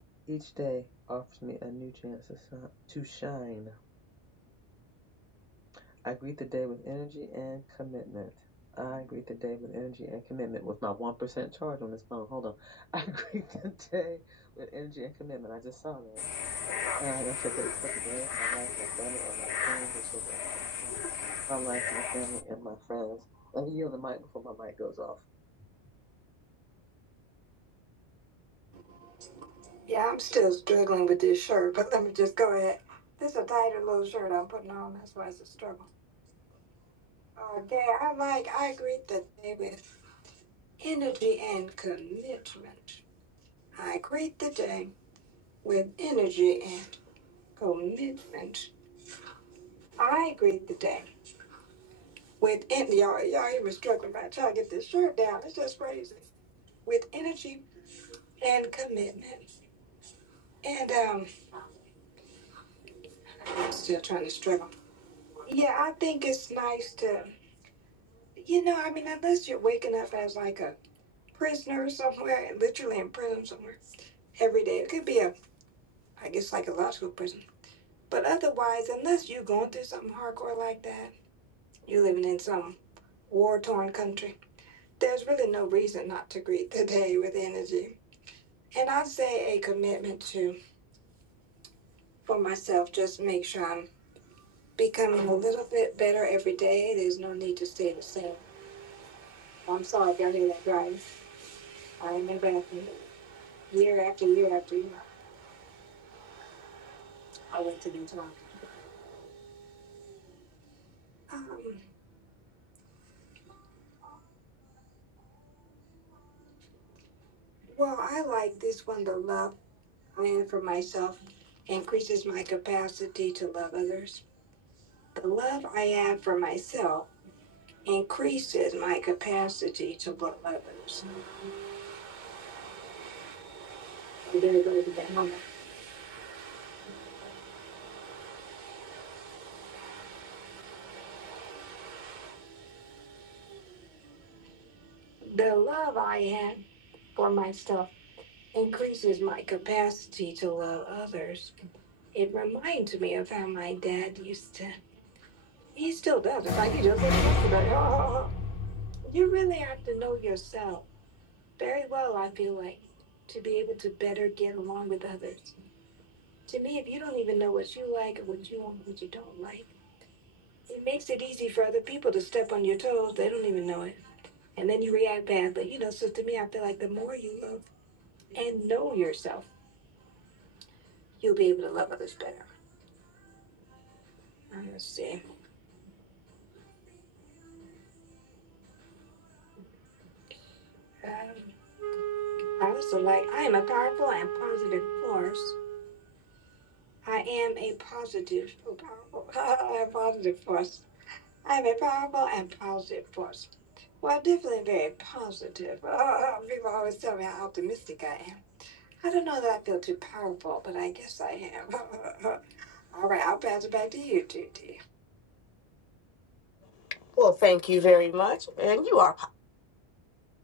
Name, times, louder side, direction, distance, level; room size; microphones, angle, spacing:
voice 1, 0.3-3.8 5.7-8.3 8.8-16.2 17.0-20.4 20.8-20.9 21.5-23.2 23.5-25.1, left 1 dB, 5° right, 1.7 m, -39 dB
sound 1, 16.2-22.4, left 8 dB, 80° left, 1.1 m, -35 dB
voice 2, 28.7-35.8 37.4-40.2 40.8-43.0 43.7-44.9 45.6-47.0 47.6-56.2 56.9-59.6 60.0-60.1 60.6-61.7 62.2-67.4 68.4-70.8 71.3-75.4 76.2-77.8 78.1-81.2 81.8-82.8 83.3-88.0 88.3-88.4 88.7-90.7 92.3-93.9 94.8-110.2 111.3-111.9 114.0-114.2 117.7-119.6 120.1-124.2 125.2-151.7 152.1-155.3 155.7-158.3 159.0-160.8 161.6-162.8 163.3-165.7 166.5-169.7 170.7-174.1 174.6-177.6 178.3-179.5 180.6-180.7 181.2-182.6 183.7-183.8 184.5-185.4 185.8-186.0 186.5-186.6 187.4-187.8 188.5-189.1 189.6-189.7 190.3-190.6 191.0-191.6 191.9-192.0 192.4-195.5 197.0-200.8 201.1-203.5 203.8-214.8, right 6 dB, 45° right, 0.9 m, -31 dB
sound 2, 156.4-160.4, left 3 dB, 60° left, 1.4 m, -29 dB
Wind instrument woodwind instrument, 191.8-196.0, right 13 dB, 85° right, 0.9 m, -33 dB
voice 3, 217.2-219.3, left 5 dB, 40° left, 0.6 m, -22 dB
4.9 x 3.0 x 3.3 m
omnidirectional pair, 1.1 m